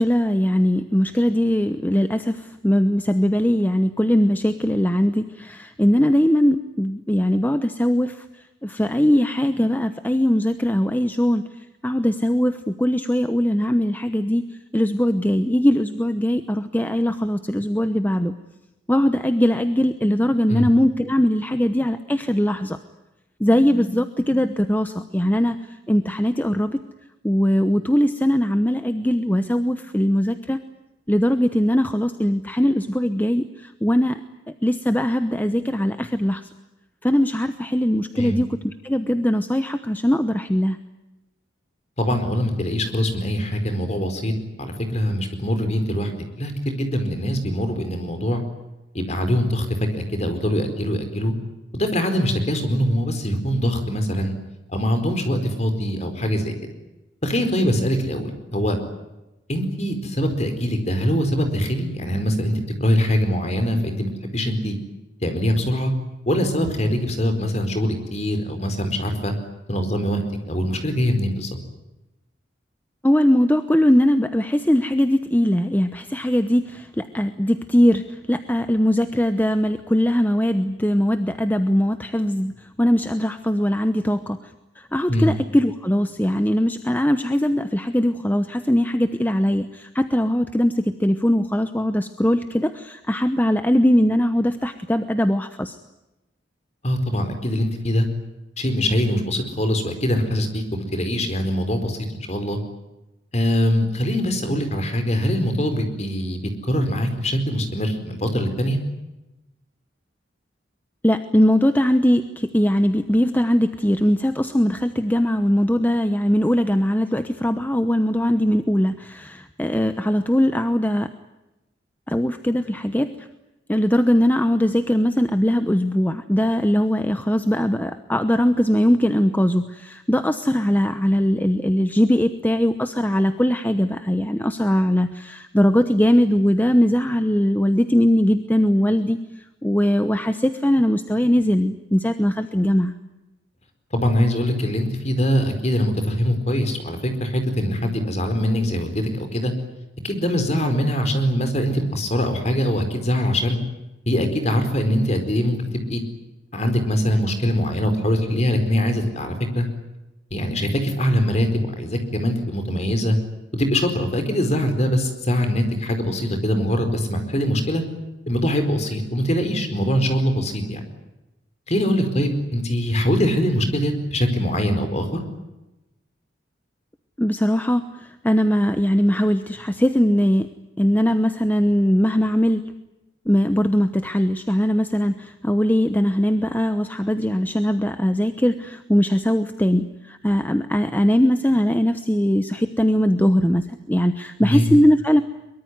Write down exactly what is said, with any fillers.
مشكلة يعني المشكلة دي للأسف م مسببة لي يعني كل المشاكل اللي عندي، إن أنا دايمًا ب يعني باقعد أسوّف في أي حاجة بقى، في أي مذاكرة أو أي شغل، أقعد أسوّف وكل شوية أقول أنا هاعمل الحاجة دي الأسبوع الجاي، ييجي الأسبوع الجاي أروح جاية قايلة خلاص الأسبوع اللي بعده، وأقعد أأجل، أأجل لدرجة إن أنا إمم. ممكن أعمل الحاجة دي على آخر لحظة، زي بالضبط كده الدراسة، يعني أنا امتحاناتي قرّبت و وطول السنة أنا عمّالة أأجل وأسوّف في المذاكرة، لدرجة إن أنا خلاص الامتحان الأسبوع الجاي وأنا لسه بقى هابدأ أذاكر على آخر لحظة، فأنا مش عارفة أحل المشكلة دي تمام. وكنت محتاجة بجد نصايحك عشان أقدر أحلها. طبعًا أولًا ما تقلقيش خالص من أي حاجة، الموضوع بسيط، وعلى فكرة مش بتمُرّي بيه أنتِ لوحدِك، لأ كتير جدًا من الناس بيمُرّوا بإن الموضوع يبقى عليهم ضغط فجأة كده ويفضلوا يأجّلوا، يأجّلوا، وده في العادة مش تكاسُل منهم، هو بس بيكون ضغط مثلًا أو ما عندهمش وقت فاضي أو حاجة زي كده. فخلّيني طيب أسألِك الأول، هو أنتِ سبب تأجيلِك ده، هل هو سبب داخلي؟ يعني هل مثلًا أنتِ بتكرهي حاجة معيّنة فأنتِ ما بتحبيش أنتِ تعمليها بسرعة، والّا سبب خارجي بسبب مثلًا شغل كتير أو مثلًا مش عارفة تنظّمي وقتِك أو المشكلة جاية منين بالضبط؟ هو الموضوع كله إن أنا ب باحس إن الحاجة دي تقيلة، يعني باحس الحاجة دي لأ، دي كتير، لأ المذاكرة ده مل كلّها مواد، مواد أدب ومواد حفظ، وأنا مش قادرة أحفظ ولا عندي طاقة، أقعد كده إمم. أأجل وخلاص، يعني أنا مش أنا أنا مش عايزة أبدأ في الحاجة دي وخلاص، حاسة إن هي حاجة تقيلة عليَّ، حتى لو هاقعد كده أمسك التليفون وخلاص وأقعد أسكرول كده، أحب على قلبي من إن أنا أقعد أفتح كتاب أدب وأحفظ. آه طبعًا، أكيد اللي أنتِ فيه ده شيء مش هين ومش بسيط خالص، وأكيد أنا حاسس بيكِ وما تقلقيش يعني الموضوع بسيط إن شاء الله. آمم، خلّيني بس أقول لِك على حاجة، هل الموضوع بي بي بيتكرر معاكِ بشكل مستمر من فترة للتانية؟ لأ، الموضوع ده عندي ك يعني بي بيفضل عندي كتير، من ساعة أصلًا ما دخلت الجامعة والموضوع ده يعني من أولى جامعة، أنا دلوقتي في رابعة، هو الموضوع عندي من أولى، آآ على طول أقعد أسوّف كده في الحاجات، لدرجة إن أنا أقعد أذاكر مثلًا قبلها بأسبوع، ده اللي هو إيه خلاص بقى بقى أقدر أنقذ ما يمكن إنقاذه، ده أثّر على على ال ال ال الGPA بتاعي وأثّر على كل حاجة بقى، يعني أثّر على درجاتي جامد، وده مزعّل والدتي منّي جدًا ووالدي، و وحسيت فعلًا إن مستوايا نزل من ساعة ما دخلت الجامعة. طبعًا عايز أقول لِك اللي أنتِ فيه ده أكيد أنا متفهّمه كويس، وعلى فكرة حتّة إن حد يبقى زعلان منِّك زي والدتِك أو كده، أكيد ده مش زعل منها عشان مثلًا أنتِ مقصّرة أو حاجة، هو أكيد زعل عشان هي أكيد عارفة إن أنتِ قد إيه ممكن تبقي عندِك مثلًا مشكلة معيّنة وبتحاولي تحلّيها، لكن هي عايزة تبقى على فكرة يعني شايفاكِ في أعلى المراتب وعايزاكِ كمان تبقي متميّزة وتبقي شاطرة، فأكيد الزعل ده بس زعل ناتج حاجة بسيطة كده مجرّد بس ما هتحلّي المشكلة، الموضوع هيبقى بسيط وما تقلقيش الموضوع إن شاء الله بسيط يعني. خلّيني أقول لِك طيب أنتِ حاولتِ تحلّي المشكلة ديّة بشكل معيّن أو بآخر؟ بصراحة أنا ما يعني ما حاولتش، حسيت إن إن أنا مثلًا مهما أعمل ما برضه ما بتتحلش، يعني أنا مثلًا أقول إيه ده أنا هانام بقى وأصحى بدري علشان أبدأ أذاكر ومش هاسوّف تاني، أ أ أنام مثلًا ألاقي نفسي صحيت تاني يوم الضهر مثلًا، يعني باحس إن أنا فعلًا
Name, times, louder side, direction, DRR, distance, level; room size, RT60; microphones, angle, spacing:
voice 1, 0.0-8.2 8.6-11.4 11.8-18.3 18.9-22.8 23.4-25.6 25.9-26.8 27.2-30.6 31.1-34.2 34.6-36.4 37.0-38.6 38.8-40.8 73.0-84.4 84.8-95.8 111.0-121.1 122.1-123.3 123.7-139.2 139.6-142.9 177.2-180.5 180.8-182.6 183.3-195.2, equal, 10° left, 9 dB, 0.9 m, -20 dB
voice 2, 42.0-44.3 44.6-46.1 46.4-48.4 48.9-51.3 51.7-54.3 54.7-56.5 57.2-58.8 59.5-64.7 65.2-65.9 66.3-69.3 69.7-71.5 85.1-85.3 96.8-98.1 98.6-102.0 102.3-102.6 103.3-106.4 106.7-108.8 143.9-149.5 150.0-153.6 154.1-156.0 156.5-159.7 160.3-161.5 161.8-163.2 163.5-167.8 168.3-170.8 171.7-175.2 194.4-194.7, equal, 35° left, 7 dB, 4.6 m, -23 dB
23.5 x 23.0 x 9.5 m, 0.98 s
head